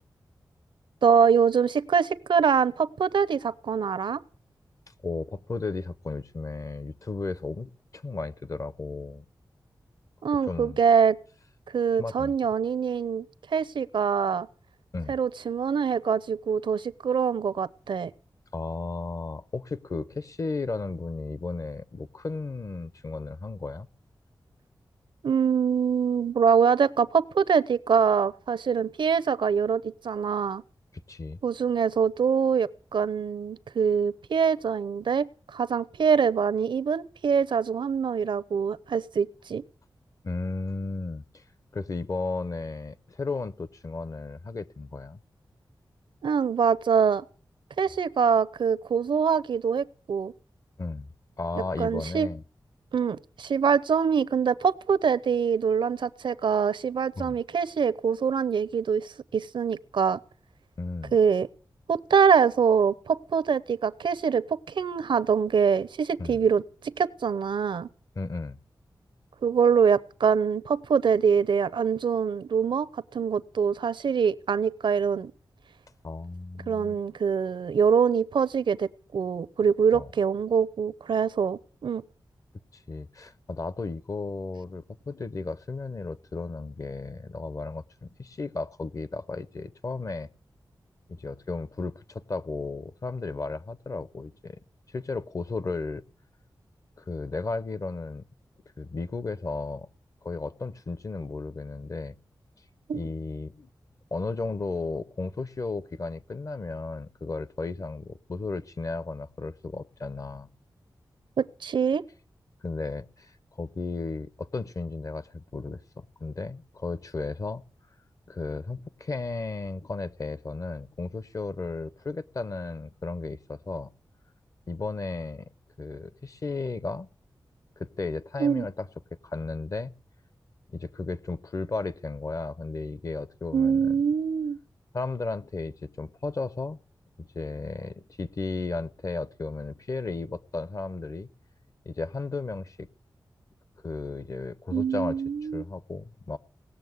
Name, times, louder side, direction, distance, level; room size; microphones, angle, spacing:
voice 1, 1.0-4.2 10.2-11.2 11.7-13.2 13.5-14.5 15.1-18.1 25.2-30.6 31.4-39.6 46.2-47.2 47.8-50.3 51.8-52.3 52.9-60.2 61.1-61.5 61.9-67.9 69.4-75.3 76.7-82.0 102.9-103.0 111.4-112.0 128.4-128.7 133.5-134.6 144.7-145.6, right 6 dB, 90° right, 0.7 m, -24 dB
voice 2, 5.0-9.2 10.5-10.8 12.0-12.3 14.9-15.2 18.5-23.9 31.1-31.4 40.2-41.4 41.7-45.2 50.8-51.1 51.4-52.4 57.2-57.4 60.8-61.2 66.2-66.4 68.2-68.6 76.0-77.0 79.9-80.1 82.7-90.3 91.1-94.6 94.9-96.0 97.0-98.2 98.8-99.9 100.2-102.2 102.9-103.7 104.1-110.5 112.6-117.6 118.3-123.9 124.7-125.4 125.8-127.1 127.8-128.9 129.2-129.9 130.7-134.0 134.9-136.8 137.2-141.3 141.9-142.9 143.8-145.2 145.5-146.4, left 3 dB, 45° left, 0.8 m, -34 dB
18.5 x 7.3 x 9.4 m
wide cardioid pair, 105°, 8 cm